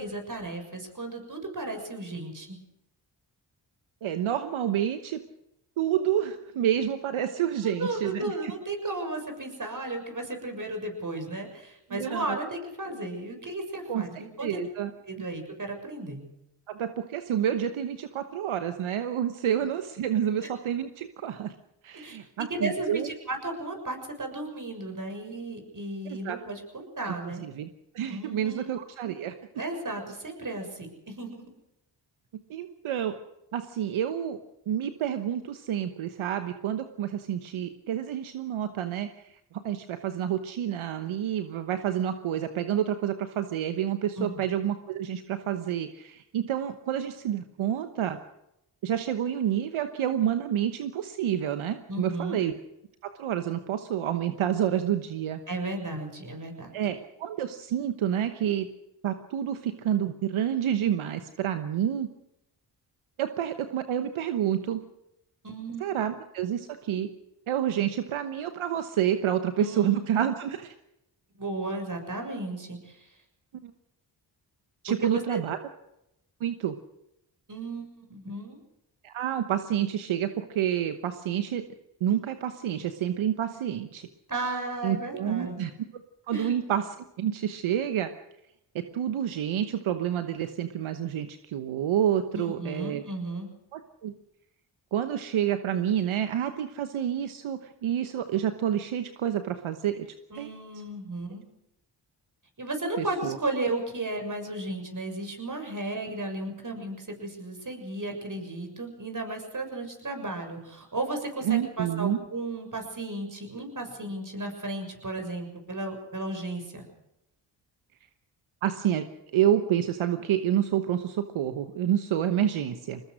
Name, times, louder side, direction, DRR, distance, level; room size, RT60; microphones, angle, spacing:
voice 1, 0.0-2.6 7.6-14.5 15.1-16.2 21.9-22.2 22.5-27.4 28.1-28.7 29.6-31.5 44.1-44.4 51.9-52.4 55.5-56.8 65.4-65.8 69.6-69.9 71.4-73.0 75.0-75.4 77.5-78.6 84.3-85.6 86.3-86.5 92.3-93.5 100.3-101.4 102.6-116.9, right 2 dB, 40° right, 5 dB, 6.8 m, -34 dB
voice 2, 4.0-5.2 5.8-8.5 11.9-12.4 13.9-14.1 14.4-14.9 15.2-15.3 16.7-21.5 21.8-23.1 26.1-26.4 27.0-27.7 27.9-29.3 32.5-33.2 33.5-34.4 34.7-48.2 48.8-52.5 53.0-55.4 56.7-58.7 59.0-62.1 63.2-64.8 65.8-67.1 67.5-70.7 73.6-73.7 74.8-75.6 76.4-76.7 79.0-81.7 82.0-84.1 84.8-85.7 86.3-88.1 88.9-93.0 93.7-94.1 94.9-100.1 100.4-100.5 103.0-103.4 111.4-112.2 118.6-119.1 119.3-123.0, right 10 dB, 75° right, 9 dB, 1.1 m, -29 dB
22.0 x 19.5 x 6.4 m, 0.86 s
supercardioid pair, 45°, 48 cm